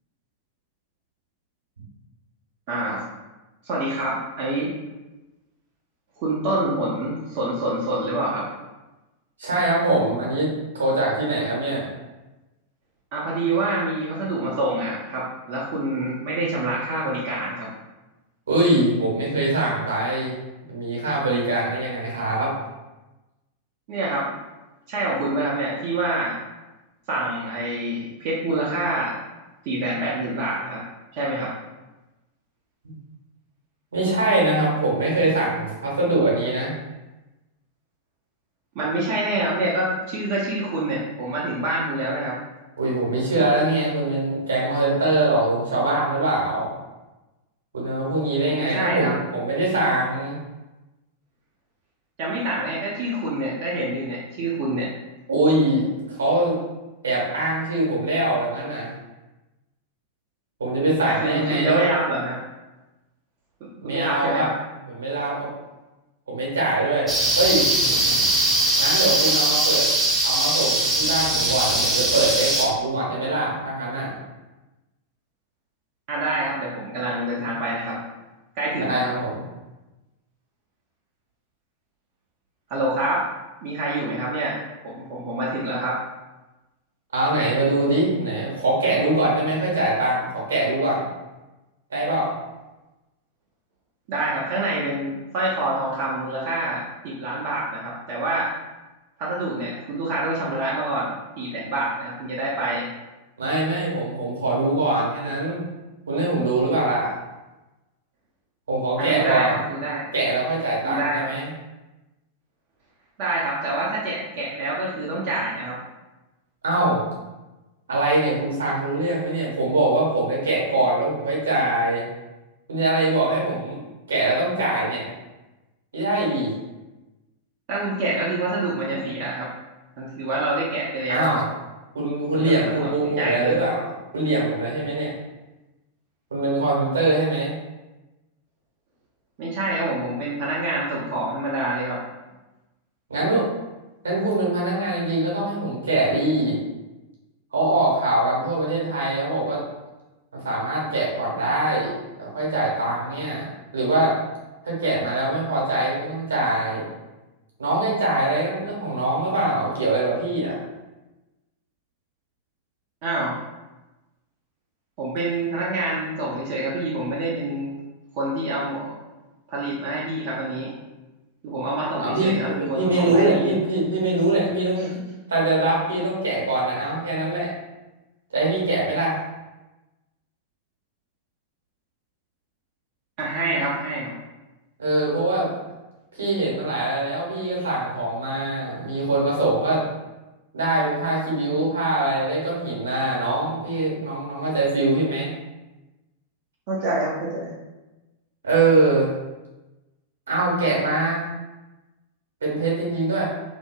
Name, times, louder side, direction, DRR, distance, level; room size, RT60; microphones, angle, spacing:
voice 1, 2.7-3.0 3.6-4.7 6.2-8.4 13.1-17.7 23.9-24.3 24.9-26.4 27.1-29.1 29.6-30.8 31.1-31.5 38.7-42.3 48.5-49.1 52.2-54.9 61.1-62.4 63.8-64.5 76.1-78.0 78.6-79.1 82.7-83.2 83.6-84.6 84.8-86.0 94.1-98.5 99.2-102.9 109.0-110.1 110.8-111.3 113.2-115.8 127.7-129.5 130.0-131.4 132.3-133.6 139.4-142.0 163.0-163.3 165.0-167.7 168.1-169.0 169.5-170.7 171.4-173.6 174.8-174.9 183.2-184.1 196.7-197.5, right 2 dB, 45° right, -5 dB, 0.5 m, -26 dB
voice 2, 9.4-11.9 18.5-20.4 20.7-22.5 33.9-36.7 42.8-46.7 47.7-50.4 55.3-56.6 57.0-58.9 60.6-61.9 63.8-64.4 64.9-65.5 66.3-67.6 68.8-69.9 70.2-74.2 78.9-79.5 87.1-91.1 91.9-92.3 103.4-105.6 106.1-107.1 108.7-109.5 110.1-111.5 116.6-117.0 117.9-122.0 122.7-123.8 124.1-125.0 125.9-126.5 131.1-131.4 131.9-133.9 134.1-135.1 136.3-137.5 143.1-143.5 144.0-146.5 147.5-149.6 150.3-153.5 153.7-154.2 154.6-156.9 157.6-160.6 172.0-174.9 175.3-177.5 178.3-179.2 184.8-185.5 186.1-189.8 190.5-195.3 198.4-199.1 200.3-201.3 202.4-203.2, right 2 dB, 70° right, -4 dB, 0.9 m, -23 dB
sound 1, 67.1-72.6, right 1 dB, 10° right, 0.7 m, -21 dB
2.7 x 2.6 x 2.2 m, 1.1 s
figure-of-eight pair, 90°, 0 cm